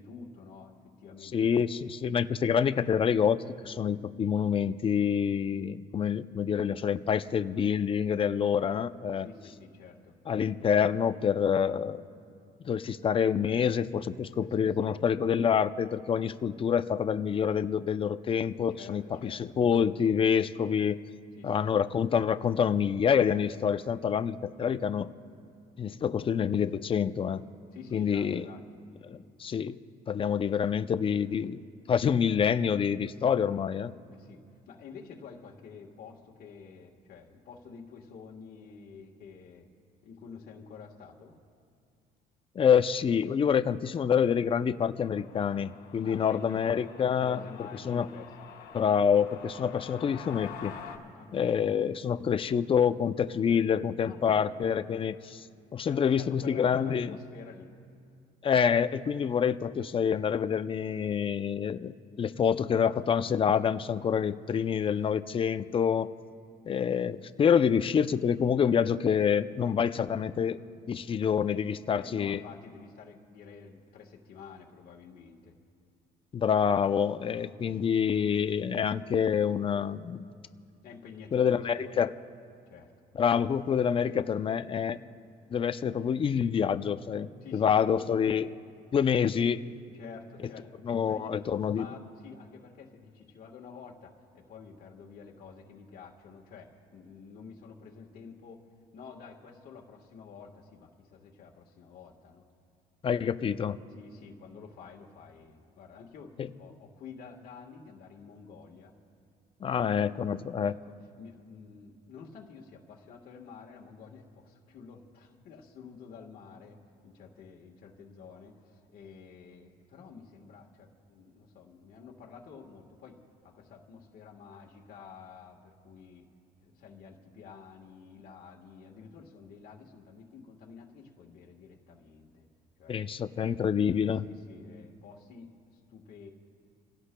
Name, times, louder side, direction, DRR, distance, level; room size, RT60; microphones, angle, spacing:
voice 1, 0.0-1.4 9.2-10.1 14.4-14.9 18.7-19.6 21.3-21.7 27.7-28.6 34.1-39.7 40.0-41.3 46.0-46.7 47.2-48.3 51.1-51.6 54.0-54.5 55.8-57.7 71.9-75.5 80.8-82.0 82.7-82.9 87.4-88.2 89.9-91.4 91.7-98.6 98.9-102.5 104.0-108.9 110.6-116.8 117.0-126.2 126.6-132.5 132.8-133.0 134.2-136.3, left 5 dB, 60° left, -2 dB, 1.4 m, -49 dB
voice 2, 1.3-9.3 10.3-12.0 12.6-21.0 21.4-25.1 25.8-27.4 27.9-28.4 29.1-29.8 30.1-31.6 31.9-33.9 42.6-47.4 47.8-48.1 48.7-50.8 51.3-55.4 55.7-57.2 58.4-66.1 66.7-70.6 70.9-72.4 76.3-80.3 81.3-82.1 83.2-85.0 85.5-88.5 88.9-89.6 90.9-91.9 103.0-103.8 109.6-110.7 132.9-134.3, left 7 dB, 30° left, 12 dB, 0.5 m, -27 dB
sound 1, 45.1-51.0, left 7 dB, 85° left, 1.8 m, -47 dB
29.0 x 16.5 x 2.3 m, 2.3 s
cardioid pair, 110°, 17 cm